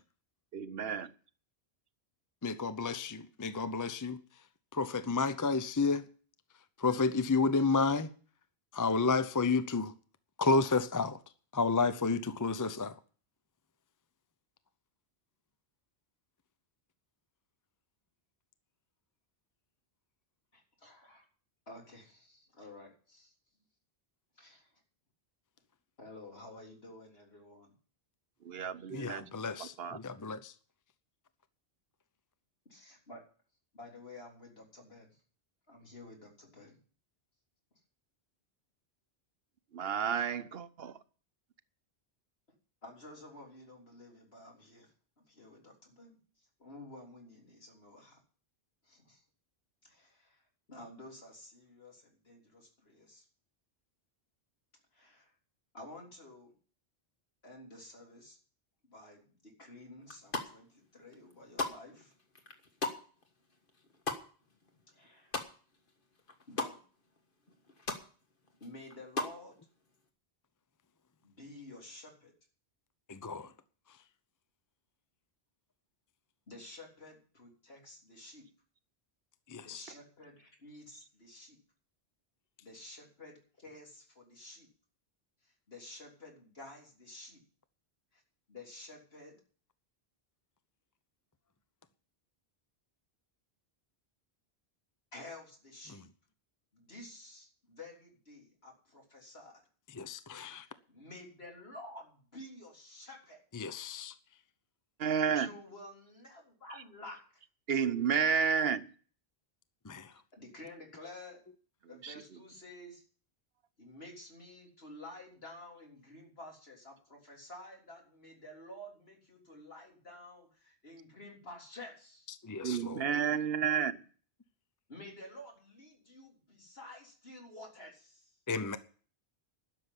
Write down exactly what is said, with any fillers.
Amen. May God bless you. May God bless you. Prophet Micah is here. Prophet, if you wouldn't mind, I would like for you to close us out. I would like for you to close us out. Okay. All right. Hello. How are you doing, everyone? We are blessed. We are blessed. We are blessed. But by the way, I'm with Doctor Ben. I'm here with Doctor Ben. My God. I'm sure some of you don't believe it, but I'm here. I'm here with Doctor Ben. Now, those are serious and dangerous prayers. I want to end the service by decreeing Psalm twenty-three over your life. May the Lord be your shepherd. May God. The shepherd protects the sheep. Yes. The shepherd feeds the sheep. The shepherd cares for the sheep. The shepherd guides the sheep. The shepherd helps the sheep. Mm. This very day, I prophesy. Yes. May the Lord be your shepherd. Yes. Amen. You will never lack. Amen. Amen. I decree and declare, the verse two says, He makes me to lie down in green pastures. I prophesy that may the Lord make you to lie down in green pastures. Yes, Lord. Amen. May the Lord lead you beside still waters. Amen.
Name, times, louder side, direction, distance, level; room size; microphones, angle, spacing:
voice 1, 0.5-1.1 28.4-29.2 29.6-30.0 39.7-41.0 105.0-105.5 107.7-108.9 112.0-112.1 122.6-124.0, right 7 dB, 70° right, 1.0 m, -31 dB
voice 2, 2.4-4.2 4.8-6.0 6.8-8.1 8.7-9.9 10.4-11.2 11.5-12.9 28.9-30.5 73.1-73.5 79.5-79.8 100.0-100.7 103.5-104.1 109.8-110.1 122.4-123.0 128.5-128.8, left 4 dB, 20° left, 0.6 m, -31 dB
voice 3, 20.5-21.3 21.7-23.3 24.4-24.7 26.0-27.7 32.7-33.2 33.7-35.2 35.7-36.8 42.8-44.9 45.2-48.2 48.8-49.2 49.8-50.4 50.7-53.2 54.9-55.3 55.7-56.5 57.4-58.4 58.8-62.1 64.9-65.4 66.5-66.8 68.6-69.6 71.2-72.3 76.5-78.5 79.6-81.6 82.6-84.7 85.4-87.4 88.1-88.2 88.5-89.4 95.1-96.0 96.7-99.6 100.3-103.4 105.2-107.4 110.3-111.4 111.9-113.0 113.8-122.3 124.9-128.3, left 1 dB, 70° left, 3.9 m, -51 dB
sound 1, 60.0-60.8 61.1-65.9 66.1-66.7 67.2-67.3 67.5-68.0 68.4-69.4, left 3 dB, 55° left, 1.9 m, -38 dB
12.0 x 6.8 x 9.8 m
omnidirectional pair, 1.1 m